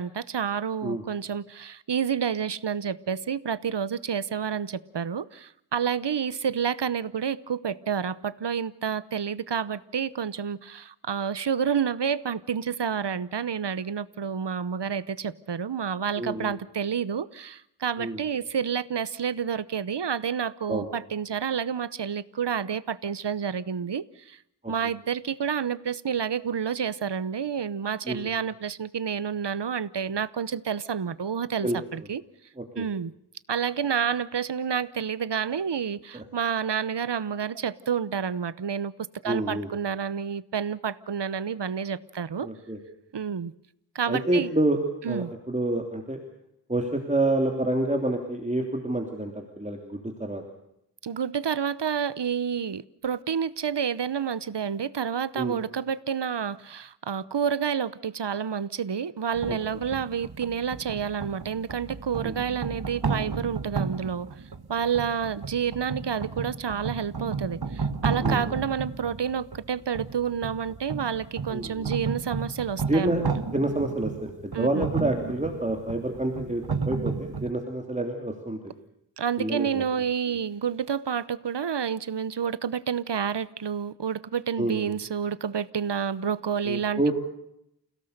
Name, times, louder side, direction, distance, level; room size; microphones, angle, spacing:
voice 1, 0.0-24.4 24.7-32.2 32.8-33.1 33.5-42.5 43.1-43.5 43.9-44.5 45.0-45.3 51.0-64.3 64.7-73.3 74.5-74.9 79.2-87.1, right 7 dB, 80° right, 0.9 m, -29 dB
voice 2, 16.2-16.5 18.0-18.2 20.7-20.9 24.6-24.7 28.1-28.2 31.6-31.8 32.6-32.9 36.1-36.2 39.2-39.7 42.4-42.8 44.1-44.8 45.1-46.2 46.7-50.4 55.3-55.6 59.5-59.6 62.2-62.4 68.2-68.4 71.5-71.9 72.9-73.2 73.5-78.6 79.4-79.8 84.6-85.0 86.6-87.1, right 1 dB, 15° right, 3.0 m, -28 dB
sound 1, 59.3-77.5, right 5 dB, 60° right, 1.5 m, -33 dB
29.0 x 17.0 x 6.6 m
wide cardioid pair, 60°, 41 cm